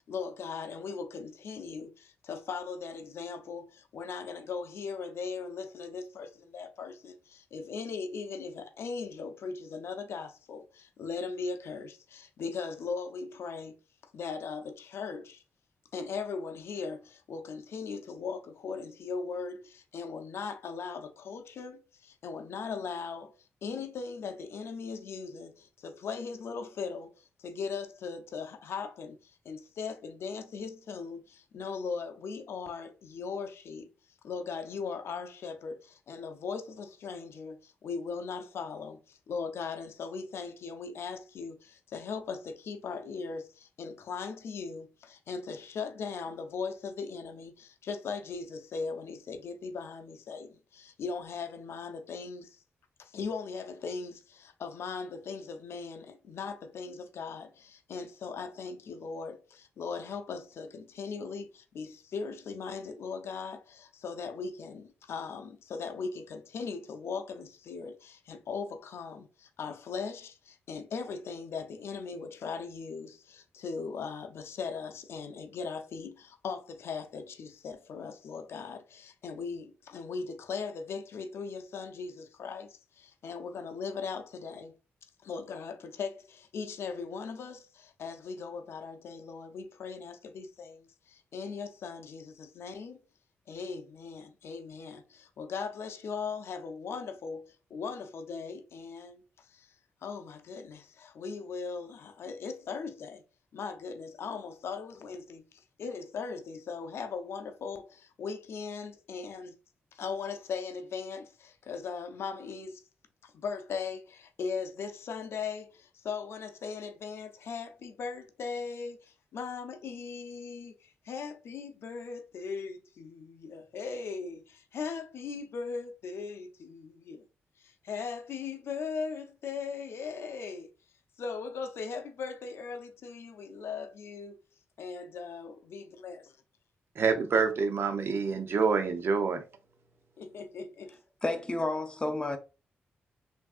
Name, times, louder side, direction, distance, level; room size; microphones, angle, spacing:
voice 1, 0.1-13.7 14.1-15.4 15.9-23.3 23.6-33.9 34.2-52.6 53.0-84.7 85.2-93.0 93.5-99.7 100.0-103.2 103.5-109.6 109.9-112.8 113.2-127.2 127.6-130.7 131.2-134.4 134.8-136.2 140.2-141.0, left 5 dB, 70° left, 0.5 m, -39 dB
voice 2, 137.0-139.4, right 5 dB, 60° right, 0.5 m, -27 dB
voice 3, 141.2-142.4, left 2 dB, 20° left, 0.6 m, -30 dB
3.3 x 2.5 x 2.4 m
cardioid pair, 65°, 4 cm